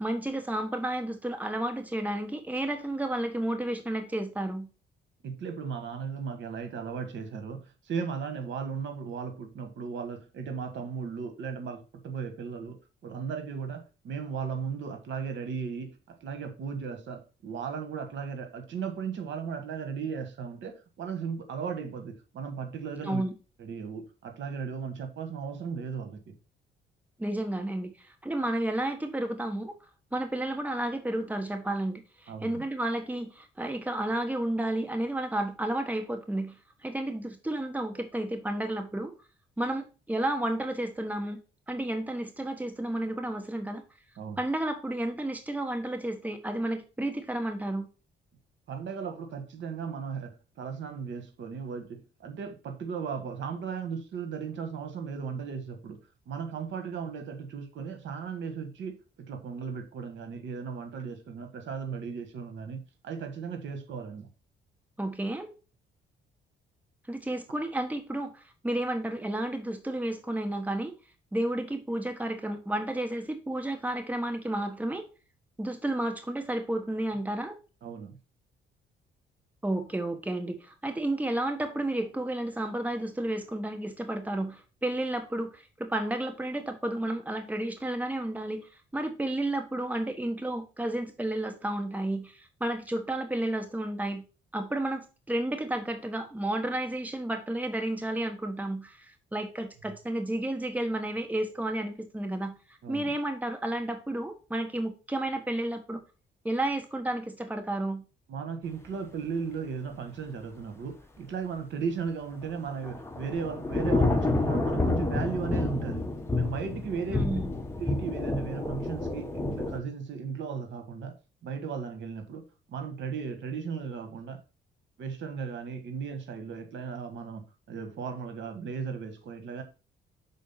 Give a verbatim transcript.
మంచిగా సాంప్రదాయ దుస్తులు అలవాటు చేయడానికి ఏ రకంగా వాళ్ళకి మోటివేషన్ అనేది చేస్తారు? ఇట్లా ఇప్పుడు మా నాన్నగారు మాకెలా అయితే అలవాటు చేశారో, సేమ్ అలానే వాళ్ళున్నప్పుడు, వాళ్ళు పుట్టినప్పుడు, వాళ్ళు అంటే మా తమ్ముళ్ళు, లేదంటే మాకు పుట్టబోయే పిల్లలు, వాళ్ళందరికీ గూడా మేము వాళ్ళ ముందు అట్లాగే రెడీ అయ్యి, అట్లాగే పూజ చేస్తా, వాళ్ళని గూడా అట్లాగే రె చిన్నప్పటి నుంచి వాళ్ళని గూడా అట్లాగే రెడీ చేస్తా ఉంటే, వాళ్ళకి సింపుల్ అలవాటయిపోద్ది. మనం పర్టిక్యులర్‌గా నువ్వు అవును. రెడీ అవ్వు, అట్లాగే రెడీ అవ్వు, మనం చెప్పాల్సిన అవసరం లేదు వాళ్ళకి. నిజంగానే అండి. అంటే మనం ఎలా అయితే పెరుగుతామో, మన పిల్లలు కూడా అలాగే పెరుగుతారు చెప్పాలంటే. అవును. ఎందుకంటే వాళ్ళకి ఆహ్, ఇక అలాగే ఉండాలి అనేది వాళ్ళకి అల్ అలవాటయిపోతుంది. అయితే అండి దుస్తులంతా ఒక ఎత్తయితే పండగలప్పుడు, మనం ఎలా వంటలు చేస్తున్నాము, అంటే ఎంత నిష్టగా చేస్తున్నాం అనేది కూడా అవసరం కదా! అవును. పండగలప్పుడు ఎంత నిష్టగా వంటలు చేస్తే అది మనకి ప్రీతికరం అంటారు? పండగలప్పుడు ఖచ్చితంగా మనం హె తలస్నానం జేసుకొని వచ్చి అంటే పర్టిక్యులర్ వ వ సాంప్రదాయ దుస్తులు ధరించాల్సిన అవసరం లేదు వంట చేసేటప్పుడు. మనం కంఫర్ట్‌గా ఉండేటట్టు చూసుకొని స్నానం జేసొచ్చి ఇట్లా పొంగల్ పెట్టుకోవడం గానీ, ఏదైనా వంటలు చేసుకోవడం గానీ, ప్రసాదం రెడీ చేసుకోవడం గానీ, అది ఖచ్చితంగా చేసుకోవాలండి. ఓకే. అంటే చేసుకొని అంటే ఇప్పుడు మీరేమంటారు? ఎలాంటి దుస్తులు వేసుకొనైనా కానీ, దేవుడికి పూజా కార్యక్రమం వంట చేసేసి పూజా కార్యక్రమానికి మాత్రమే దుస్తులు మార్చుకుంటే సరిపోతుంది అంటారా? అవును. ఓకే. ఓకే అండి. అయితే ఇంక ఎలాంటప్పుడు మీరు ఎక్కువగా ఇలాంటి సాంప్రదాయ దుస్తులు వేసుకుంటానికి ఇష్టపడతారు? పెళ్ళిళ్ళప్పుడు, ఇప్పుడు పండగలప్పుడంటే తప్పదు. మనం అలా ట్రెడిషనల్‌గానే ఉండాలి. మరి పెళ్ళిళ్ళప్పుడు అంటే ఇంట్లో కజిన్స్ పెళ్ళిళ్ళొస్తా ఉంటాయి. మనకి చుట్టాల పెళ్ళిళ్ళొస్తూ ఉంటాయి. అప్పుడు మనం ట్రెండ్‌కి తగ్గట్టుగా మోడర్నైజేషన్ బట్టలే ధరించాలి అనుకుంటాము. లైక్ ఖచ్ ఖచ్చితంగా జిగేల్ జిగేల్‌మనేవే ఏసుకోవాలి అనిపిస్తుంది కదా! అవును. మీరేమంటారు? అలాంటప్పుడు మనకి ముఖ్యమైన పెళ్ళిళ్ళప్పుడు ఎలా ఏసుకుంటానికి ఇష్టపడతారు? మనకి ఇంట్లో పెళ్ళిళ్ళు ఏదైనా ఫంక్షన్ జరుగుతున్నప్పుడు, ఇట్లాగే మనం ట్రెడిషనల్‌గా ఉంటేనే మన వేరే వాళ్ళు వేరే వాళ్ళొచ్చి మనకు కొంచెం వాల్యూ అనేది ఉంటది. మేము బయటికి వేరే హ్మ్. పెళ్ళికి వేరేంటే వేరే ఫంక్షన్స్‌కి ఇట్లా కజిన్స్ ఇంట్లో వాళ్ళు కాకుండా, బయట వాళ్ళ దానికెళ్ళినప్పుడు మనం ట్రెడి ట్రెడిషనల్‌గా కాకుండా వెస్టర్న్‌గా గాని, ఇండియన్ స్టైల్‌లో ఎట్లైనా మనం ఆహ్, ఫార్మల్‌గా బ్లేజర్ వేసుకొని ఇట్లాగా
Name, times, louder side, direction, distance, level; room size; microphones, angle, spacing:
voice 1, 0.0-4.7 23.0-23.3 27.2-29.7 30.1-36.5 36.8-39.1 39.6-41.4 41.7-43.8 44.4-47.9 65.0-65.5 67.1-70.9 71.3-75.1 75.6-77.6 79.6-94.2 94.5-102.5 102.9-106.0 106.4-108.0 117.1-117.5, right 1 dB, 10° right, 1.3 m, -32 dB
voice 2, 5.2-12.8 13.0-23.2 23.6-26.3 32.3-32.6 44.2-44.4 48.7-56.0 56.3-59.0 59.3-64.3 77.8-78.2 102.8-103.1 108.3-117.4 117.8-121.1 121.4-124.4 125.0-129.6, right 6 dB, 70° right, 1.5 m, -36 dB
Thunder / Rain, 112.4-119.8, left 2 dB, 10° left, 1.3 m, -29 dB
6.3 x 4.2 x 5.6 m
cardioid pair, 90°, 20 cm